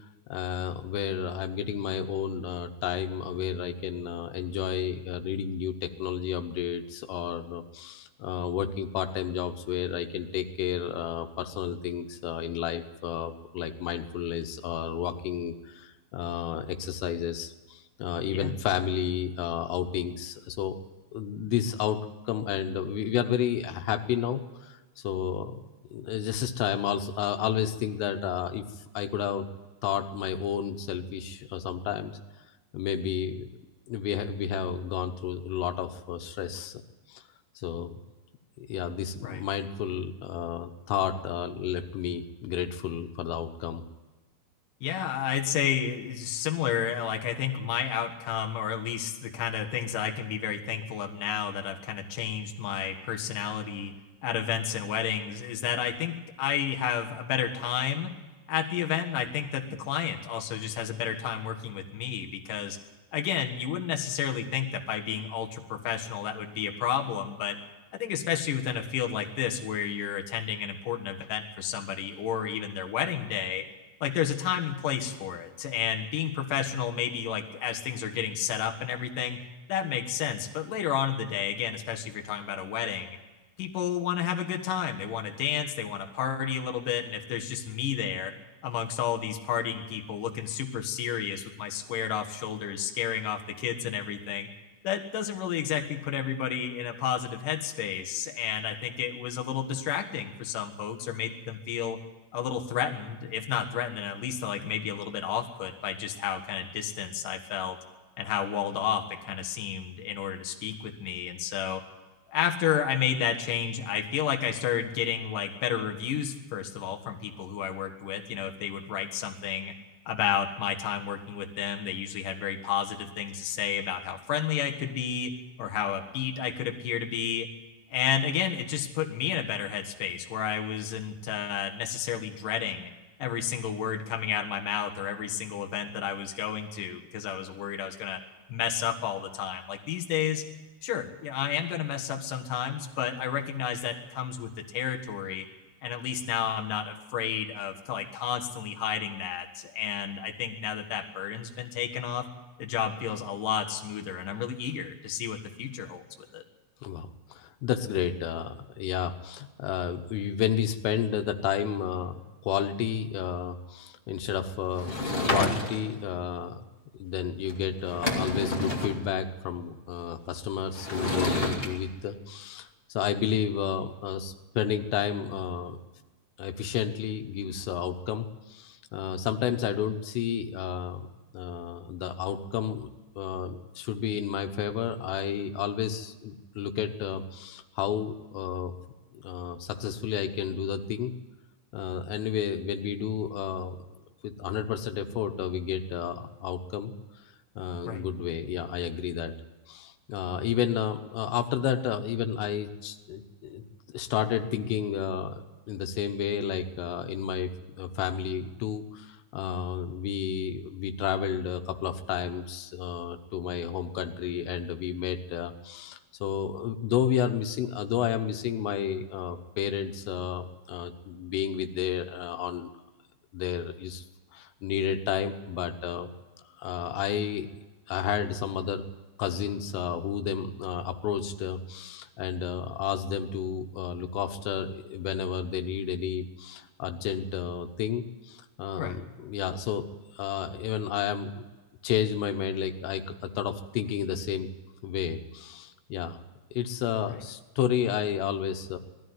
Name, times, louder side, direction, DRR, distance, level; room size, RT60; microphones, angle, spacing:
voice 1, 0.3-20.8 21.1-25.6 25.9-29.5 29.8-32.1 32.7-33.5 33.9-36.8 37.1-37.2 37.6-38.0 38.6-43.8 156.8-162.2 162.4-164.9 165.3-166.6 167.0-175.8 176.4-181.1 181.3-182.9 183.2-188.8 189.1-191.1 191.7-193.8 194.2-196.9 197.6-199.3 199.7-203.6 203.9-207.5 207.8-222.7 223.3-224.1 224.3-226.1 226.6-227.5 227.9-228.9 229.2-239.9 240.1-241.4 241.8-244.5 244.8-246.2 246.5-248.8, left 9 dB, 90° left, 8 dB, 3.7 m, -31 dB
voice 2, 44.8-53.9 54.2-58.1 58.5-62.8 63.1-67.6 67.9-73.6 74.0-79.4 79.7-83.2 83.6-88.3 88.6-94.5 94.8-102.0 102.3-107.8 108.2-111.8 112.3-119.7 120.1-125.3 125.6-127.5 127.9-132.9 133.2-138.2 138.5-140.4 140.8-145.5 145.8-152.3 152.6-156.4 197.9-198.0 238.8-239.0 247.1-247.2, left 9 dB, 60° left, 3 dB, 2.4 m, -31 dB
Sliding door / Wood, 164.8-166.0 167.5-167.6 167.8-169.0 170.7-171.7, left 2 dB, 40° left, 0.8 m, -29 dB
19.5 x 14.0 x 9.5 m, 1.2 s
omnidirectional pair, 5.6 m